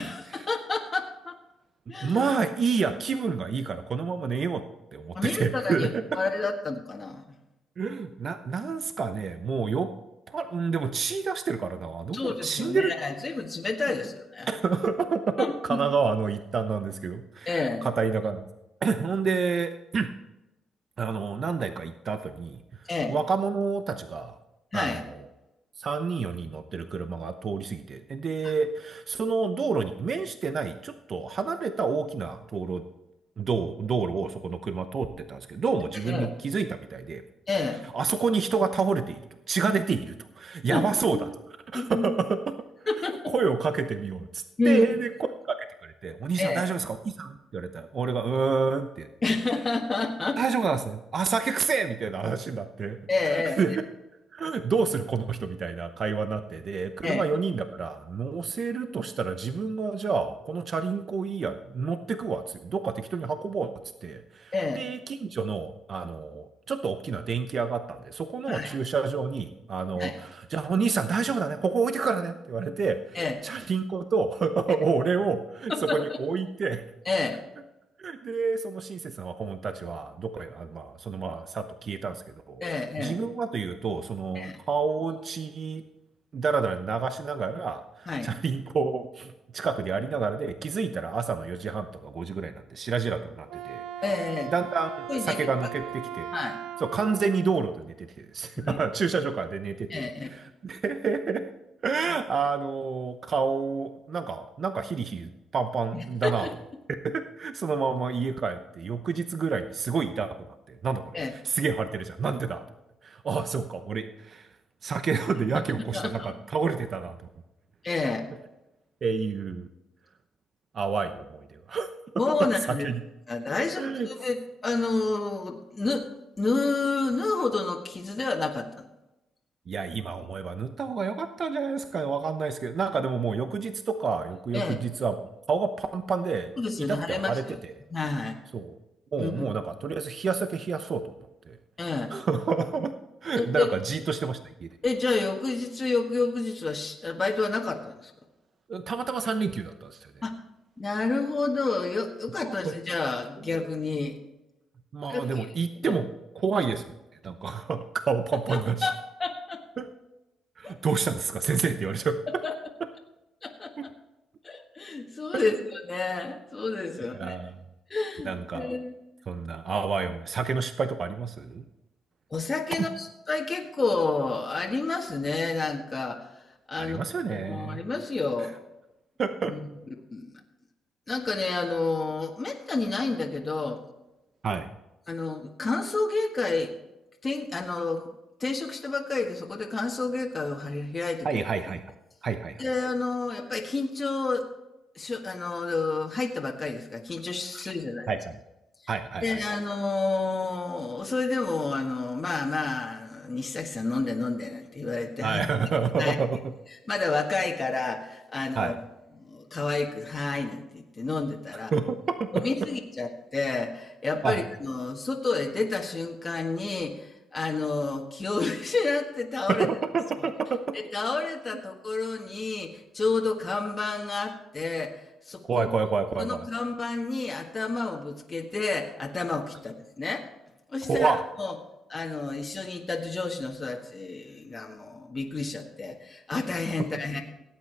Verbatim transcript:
まあいいや、気分がいいからこのまま寝ようって思っアメリてて。カがにあれだったのかな。な、なんすかね、もう酔っぱ、うんでも血出してるからな。どこ、そうですよ死んでるね。ずいぶん冷たいですよね。神奈川の一端なんですけど、ええ、片田舎なんです。ほんで、あの、何台か行った後に、ええ、若者たちが、あの、はい。さんにんよにん乗ってる車が通り過ぎて、で、その道路に面してない、ちょっと離れた大きな道路、道、道路をそこの車通ってたんですけど、どうも自分に気づいたみたいで、ええ、あそこに人が倒れていると、血が出ていると、やばそうだと。うん、声をかけてみようっつって、うん、で、声かけてくれて、お兄さん大丈夫ですか、お兄さんって言われたら、俺が、うーんって、大丈夫なんですね。あ、酒くせえみたいな話になって。ええ、どうするこの人みたいな会話になって、で、車よにんだから、乗せるとしたら自分が、じゃあ、このチャリンコいいや、乗ってくわ、つって、どっか適当に運ぼう、つって、で、近所の、あの、ちょっと大きな電気屋があったんで、そこの駐車場に、あの、じゃあお兄さん大丈夫だね、ここ置いてくからねって言われて、チャリンコと俺をそこに置いて、で、その親切な若者たちは、どっかへ、あまあ、そのままさっと消えたんですけど、ええ、自分はというと、その、顔血だらだら流しながら、はい、チャリンコ近くでありながらで、気づいたら朝のよじはんとかごじぐらいになって、白々となってて、ええ、だんだん酒が抜けてきて、はい、そう、完全に道路で寝ててですね、駐車場からで寝てて、ええ、あの、顔、なんか、なんかヒリヒリパンパンだな。そのまま家帰って、翌日ぐらいにすごい痛くなって、なんだこれ、すげえ腫れてるじゃん。なんでだああ、そうか、俺、酒飲んでやけ起こして、なんか倒れてたなと。ええ。っていう、淡い思い出が。そうなんです。大丈夫で、あの、ぬ、ぬ、縫うほどの傷ではなかった。いや、今思えば塗った方が良かったんじゃないですかね。わかんないですけど、なんかでももう翌日とか、翌々日は顔がパンパンで、そうですよね、痛くて腫れてて、はいはい。そう。もう、もうなんか、とりあえず冷やすだけ冷やそうと思って。ええ。なんかじーっとしてました、家で。え、じゃあ翌日、翌々日はしバイトはなかったんですか？たまたまさん連休だったんですよね。あ、なるほど。よ、よかったですね、じゃあ、逆に。まあでも、行っても怖いですよね。なんか、顔パンパンだし。どうしたんですか先生って言われちゃう。そうですよね。そうですよね。なんか、そんな、あわよ、酒の失敗とかあります？お酒の失敗結構ありますね。なんか、あの、ありますよね。ありますよ。うん、なんかね、あの、めったにないんだけど、はい。あの、歓送迎会、てん、あの、転職したばっかりでそこで歓送迎会を開いてはいて、はいはい。はいはい。で、あの、やっぱり緊張しょ、あの、入ったばっかりですから、緊張するじゃないはいですか。はい。はいはいはで、い。あのーそれでも、あの、まあまあ、西崎さん飲んで飲んでなんて言われて、ははい、まだ若いから、あはい。の、は可愛く、はーいなんて言って飲んでたら、飲みすぎちゃって、やっぱり、あい。の、外へ出た瞬間に、あの、気を失って倒れたんですよ。で、倒れたところに、ちょうど看板があって、そ怖いこ、怖い怖い怖そいの怖い。看板に頭をぶつけて、頭を切ったんですね。そしたら、怖もう、あの、一緒にいた上司の人たちがもうびっくりしちゃって、あ、大変大変。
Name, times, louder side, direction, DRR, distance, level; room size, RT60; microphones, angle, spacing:
voice 1, 0.0-1.4 1.9-2.2 5.1-5.9 6.1-7.2 12.1-14.5 15.4-15.8 17.5-17.9 22.9-23.2 24.7-25.0 28.4-28.5 36.0-36.3 37.5-37.8 39.7-39.8 40.7-41.2 41.7-42.1 42.9-43.3 44.6-44.8 46.4-46.6 49.2-50.4 53.1-53.6 57.0-57.2 64.5-64.8 68.5-68.7 70.0-70.2 73.1-73.4 75.7-76.2 77.0-77.4 82.6-83.3 84.3-84.6 88.0-88.3 94.0-94.5 95.1-95.4 96.3-96.6 98.6-98.8 99.9-100.3 105.9-106.5 111.1-111.3 115.9-116.3 117.8-118.2 122.2-122.9 123.3-126.1 126.4-128.9 134.5-134.8 136.6-137.5 137.9-138.4 139.2-139.5 141.8-142.1 143.4-143.7 144.8-148.1 150.2-150.3 150.8-154.1 155.1-155.5 155.8-156.0 158.5-159.6 160.6-160.7 162.4-162.5 163.4-163.9 164.4-167.4 167.9-168.9 172.3-176.2 176.7-177.0 177.3-178.5 179.5-179.7 180.1-180.3 181.1-183.8 185.1-186.7 187.2-188.1 188.4-191.4 192.6-194.4 194.9-198.1 199.2-205.5 206.0-206.1 206.9-208.7 209.2-211.7 212.3-219.7 220.2-220.3 220.7-225.7 226.2-230.2 230.7-231.5 231.9-237.2, left 3 dB, 30° left, 0 dB, 1.5 m, -30 dB
voice 2, 2.0-4.6 4.9-6.2 7.8-9.9 10.3-12.9 14.5-17.5 17.8-18.5 18.8-20.1 21.0-22.6 23.1-24.4 24.7-25.2 25.8-32.8 33.4-37.2 37.9-39.2 39.5-41.2 41.7-42.5 43.3-45.1 45.5-49.4 50.4-53.0 53.2-53.8 54.3-63.7 64.0-76.8 78.0-82.6 83.0-85.8 86.3-93.8 94.5-96.3 96.8-101.5 101.8-106.5 107.0-110.4 110.7-112.6 113.0-114.5 114.8-117.2 119.0-119.7 120.7-121.9 122.7-123.0 123.8-124.1 129.7-136.5 136.9-137.4 138.5-138.8 139.1-141.1 141.5-141.6 142.1-142.9 143.2-144.7 148.7-150.1 152.4-152.7 154.9-156.1 156.3-156.8 157.2-158.9 159.8-159.9 160.6-162.2 163.8-163.9 165.3-165.5 166.9-167.5 168.2-168.7 169.3-171.6 176.8-177.8 179.2-179.5 184.4-184.7 191.2-191.8 192.2-192.6 197.5-197.6 198.1-198.4 198.9-199.4 205.2-206.4 208.6-208.7 211.7-212.4 214.2-214.4 219.5-220.7 225.5-226.5 230.9-231.2, right 5 dB, 50° right, 8 dB, 0.8 m, -29 dB
Wind instrument woodwind instrument, 93.4-97.6, right 11 dB, 80° right, 0.5 m, -38 dB
17.0 x 8.4 x 3.4 m, 0.95 s
cardioid pair, 90°, 0 cm